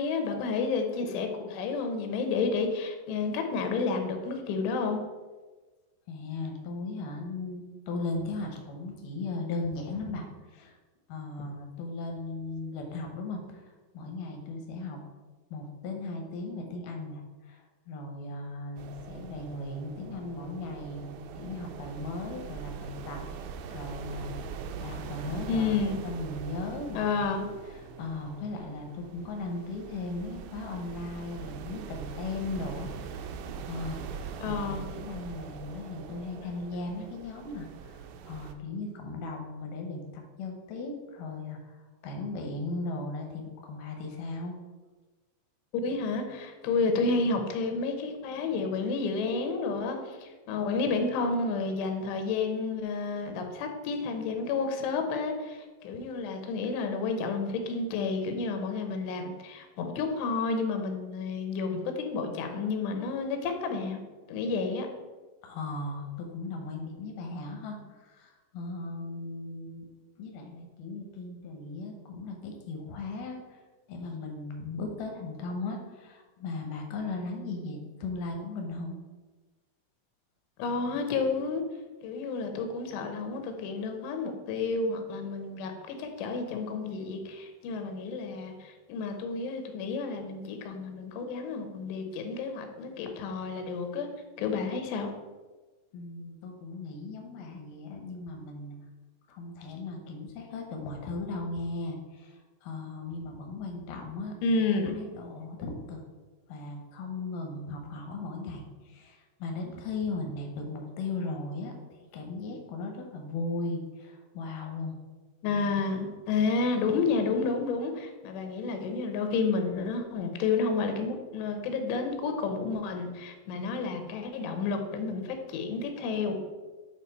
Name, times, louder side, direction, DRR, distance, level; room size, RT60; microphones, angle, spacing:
voice 1, 0.0-5.0 25.5-26.0 27.0-27.5 34.4-34.8 45.8-64.0 64.3-64.9 80.6-81.6 82.0-94.1 94.4-95.1 104.4-105.0 115.4-126.4, left 4 dB, 90° left, 5 dB, 3.0 m, -30 dB
voice 2, 6.1-10.8 11.1-15.0 15.5-23.2 23.7-25.8 26.0-27.4 27.6-33.4 33.7-44.6 65.4-69.9 70.2-73.6 73.9-79.0 95.9-98.8 99.3-104.3 104.9-106.0 106.5-115.0, left 3 dB, 75° left, 2 dB, 2.0 m, -37 dB
sound 1, 18.8-38.5, right 6 dB, 85° right, 2.1 m, -42 dB
9.0 x 3.3 x 4.4 m, 1.3 s
omnidirectional pair, 4.8 m